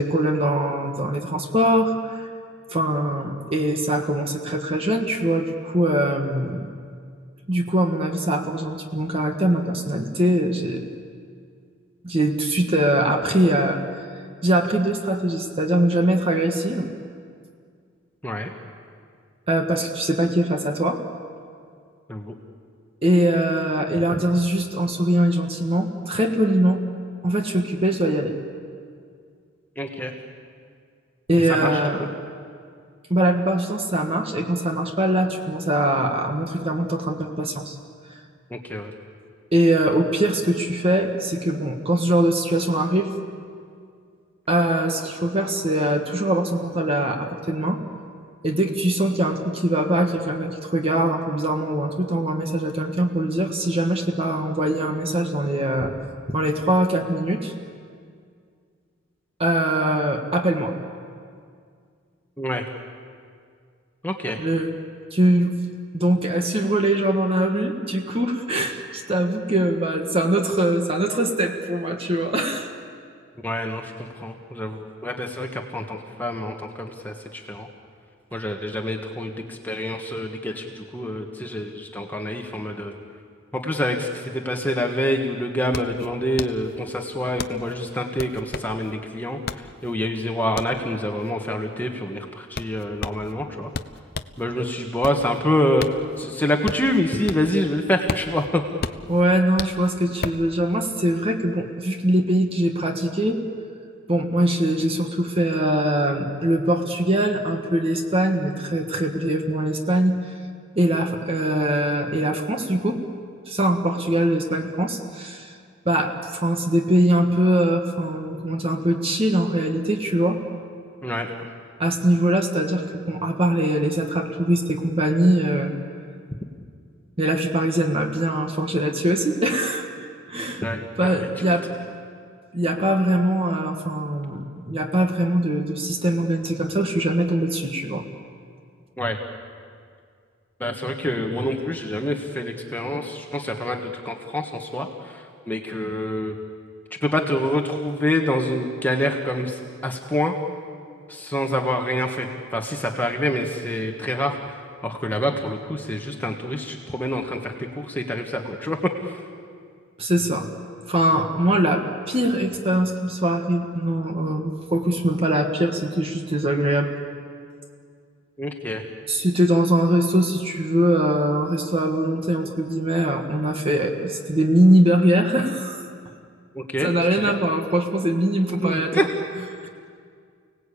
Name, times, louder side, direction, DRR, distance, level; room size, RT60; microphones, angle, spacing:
voice 1, 0.0-2.3 2.7-6.7 7.5-10.8 12.0-13.8 14.4-16.9 19.5-21.0 23.0-26.8 27.2-28.4 31.3-32.1 33.1-37.8 38.1-38.2 39.5-43.1 44.5-47.8 48.4-55.9 56.3-57.5 59.4-60.7 64.4-64.7 65.1-65.5 65.9-72.7 99.1-103.4 104.1-110.2 110.8-113.0 113.5-115.6 115.9-120.4 121.8-125.8 127.2-129.9 130.3-130.6 131.0-131.7 132.5-138.0 160.0-160.5 160.9-166.9 169.1-175.9 176.8-179.1 179.6-179.7, right 1 dB, 30° right, 4 dB, 1.6 m, -22 dB
voice 2, 29.8-30.1 31.4-31.8 38.5-38.9 62.4-62.7 64.0-64.4 73.4-77.7 78.3-82.9 83.5-93.7 94.4-98.6 121.0-121.5 130.6-131.3 139.0-139.2 140.6-146.3 147.0-150.3 151.1-159.2 168.4-168.8 176.5-177.3 178.6-179.0, left 1 dB, 10° left, 2 dB, 1.4 m, -26 dB
sound 1, 84.8-84.9 85.1-94.4 94.8-97.6 97.9-100.5, left 4 dB, 50° left, 0.7 m, -33 dB
29.5 x 18.5 x 8.5 m, 2.2 s
head